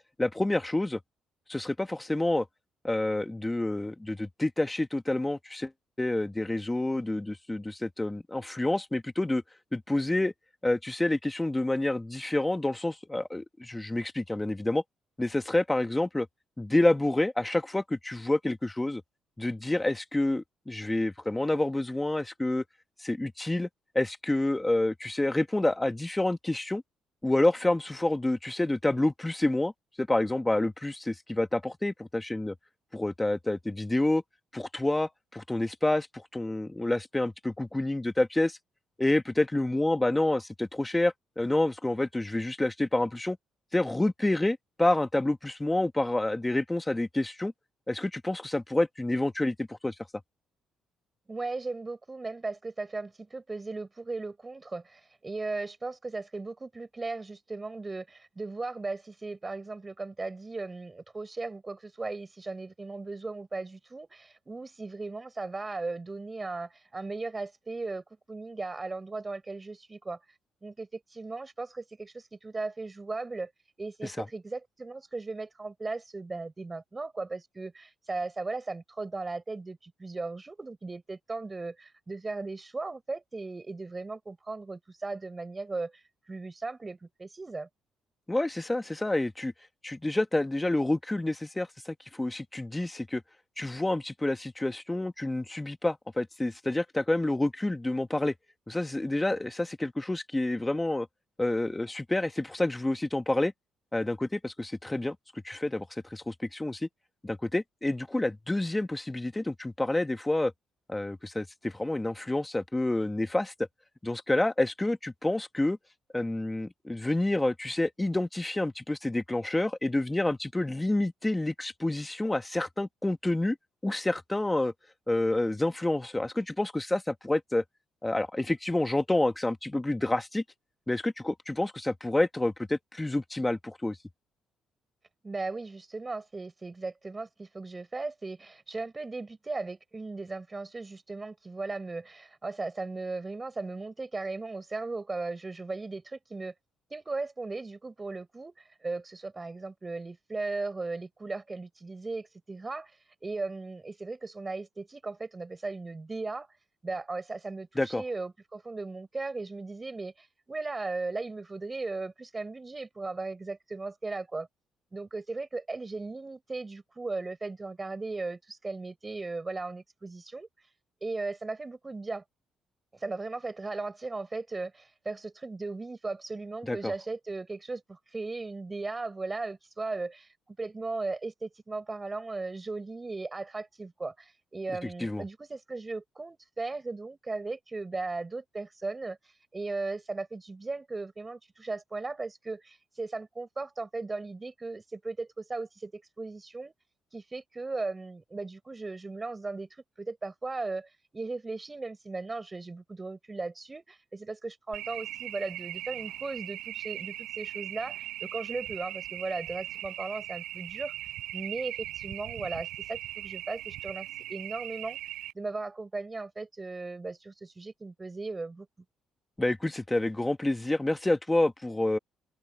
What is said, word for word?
La première chose, ce serait pas forcément, heu, de, heu, de de détacher totalement, tu sais, heu, des réseaux, de de ce de cette, hem, influence, mais plutôt de de te poser, heu, tu sais, les questions de manière différente dans le sens, heu heu, je je m'explique, hein, bien évidemment, mais ça serait par exemple d'élaborer à chaque fois que tu vois quelque chose, de dire: «Est-ce que je vais vraiment en avoir besoin? Est-ce que c'est utile?» Est-ce que, heu, tu sais, répondre à à différentes questions ou alors ferme sous forme de, tu sais, de tableau plus et moins. Tu sais, par exemple, bah, le plus, c'est ce qui va t'apporter pour ta chaîne, pour, heu, ta ta tes vidéos, pour toi, pour ton espace, pour ton l'aspect un petit peu cocooning de ta pièce et peut-être le moins, bah, non, c'est peut-être trop cher, heu, non, parce qu'en fait, je vais juste l'acheter par impulsion. Tu sais, repérer par un tableau plus-moins ou par, heu, des réponses à des questions. Est-ce que tu penses que ça pourrait être une éventualité pour toi de faire ça? Ouais, j'aime beaucoup, même parce que ça fait un petit peu peser le pour et le contre. Et heu, je pense que ça serait beaucoup plus clair justement de de voir, bah, si c'est par exemple, comme tu as dit, hem, trop cher ou quoi que ce soit et si j'en ai vraiment besoin ou pas du tout. Ou si vraiment ça va, heu, donner un un meilleur aspect, heu, cocooning à à l'endroit dans lequel je suis, quoi. Donc effectivement, je pense que c'est quelque chose qui est tout à fait jouable et C'est c'est ça. peut-être exactement ce que je vais mettre en place, heu, bah, dès maintenant, quoi. Parce que ça ça voilà, ça me trotte dans la tête depuis plusieurs jours, donc il est peut-être temps de de faire des choix, en fait et et de vraiment comprendre tout ça de manière, heu, plus simple et plus précise. Ouais, c'est ça, c'est ça et tu tu déjà, tu as déjà le recul nécessaire. C'est ça qu'il faut aussi que tu te dises, c'est que tu vois un petit peu la situation, tu ne subis pas, en fait. C'est c'est-à-dire que tu as quand même le recul de m'en parler. Donc ça, c'est déjà ça, c'est quelque chose qui est vraiment, heu heu super et c'est pour ça que je voulais aussi t'en parler, heu, d'un côté, parce que c'est très bien ce que tu fais d'avoir cette rétrospection aussi, d'un côté et du coup, la deuxième possibilité, donc tu me parlais des fois, heu que ça c'était vraiment une influence un peu, heu, néfaste. Dans ce cas-là, est-ce que tu penses que, Hem, venir, tu sais, identifier un petit peu ces déclencheurs et de venir un petit peu limiter l'exposition à certains contenus ou certains, heu heu, influenceurs. Est-ce que tu penses que ça, ça pourrait être, heu, alors effectivement, j'entends, hein, que c'est un petit peu plus drastique, mais est-ce que tu co tu penses que ça pourrait être, heu, peut-être plus optimal pour toi aussi? Bah oui, justement, c'est c'est exactement ce qu'il faut que je fasse et j'ai un peu débuté avec une des influenceuses justement qui voilà me oh ça ça me vraiment ça me montait carrément au cerveau quoi. Je je voyais des trucs qui me qui me correspondaient du coup pour le coup, heu, que ce soit par exemple, heu, les fleurs, heu, les couleurs qu'elle utilisait et cetera et hem et c'est vrai que son esthétique en fait, on appelle ça une D A, bah, heu, ça ça me D'accord. touchait, heu, au plus profond de mon cœur et je me disais: «Mais ouais là, heu, là il me faudrait, heu, plus qu'un budget pour avoir exactement ce qu'elle a quoi». Donc, heu, c'est vrai qu'elle, j'ai limité du coup, heu, le fait de regarder, heu, tout ce qu'elle mettait, heu, voilà, en exposition et heu, ça m'a fait beaucoup de bien. Ça m'a vraiment fait ralentir en fait, heu, vers ce truc de oui, il faut absolument que D'accord. j'achète, heu, quelque chose pour créer une D A, voilà, heu, qui soit, heu, complètement, heu, esthétiquement parlant, heu, jolie et attractive, quoi. Et hem, Effectivement. du coup, c'est ce que je compte faire donc avec, heu, bah, d'autres personnes et heu, ça m'a fait du bien que vraiment tu touches à ce point-là parce que c'est ça me conforte en fait dans l'idée que c'est peut-être ça aussi cette exposition qui fait que, hem, bah, du coup je je me lance dans des trucs peut-être parfois, heu, irréfléchis, même si maintenant j'ai j'ai beaucoup de recul là-dessus. Mais c'est parce que je prends le temps aussi, voilà, de de faire une pause de toutes ces de toutes ces choses-là, heu, quand je le peux, hein, parce que voilà, drastiquement parlant, c'est un peu dur. Mais effectivement, voilà, c'est ça qu'il faut que je fasse et je te remercie énormément de m'avoir accompagnée, en fait, heu, bah, sur ce sujet qui me pesait, heu, beaucoup. Bah, écoute, c'était avec grand plaisir. Merci à toi pour,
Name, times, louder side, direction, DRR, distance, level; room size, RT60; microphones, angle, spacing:
voice 1, 0.2-1.0 1.5-2.5 2.8-5.7 6.0-9.4 9.7-10.3 10.6-14.8 15.2-16.3 16.6-19.0 19.4-22.6 23.0-23.7 23.9-26.8 27.2-29.7 30.0-32.6 32.9-34.2 34.5-38.6 39.0-43.4 43.7-47.5 47.9-49.9 74.0-74.2 88.3-89.5 89.8-93.2 93.6-98.3 98.7-101.1 101.4-103.5 103.9-105.2 105.4-106.9 107.2-110.5 110.9-113.5 114.0-115.8 116.1-123.6 123.8-124.7 125.1-127.6 128.0-130.4 130.9-134.0 157.8-158.0 176.7-176.9 185.0-185.2 219.4-222.0, left 2 dB, 15° left, 2.1 m, -28 dB
voice 2, 51.3-70.2 70.6-73.5 73.8-85.9 86.3-87.7 135.2-146.5 146.9-148.5 148.8-152.9 153.2-156.5 156.8-164.5 164.9-170.5 171.0-172.2 172.9-180.3 180.6-189.2 189.5-196.7 197.1-199.7 200.0-210.9 211.3-215.0 215.3-218.7, right 3 dB, 25° right, 6.4 m, -37 dB
sound 1, 204.7-215.3, right 15 dB, 90° right, 7.3 m, -39 dB
open air
cardioid pair, 90°, 0 cm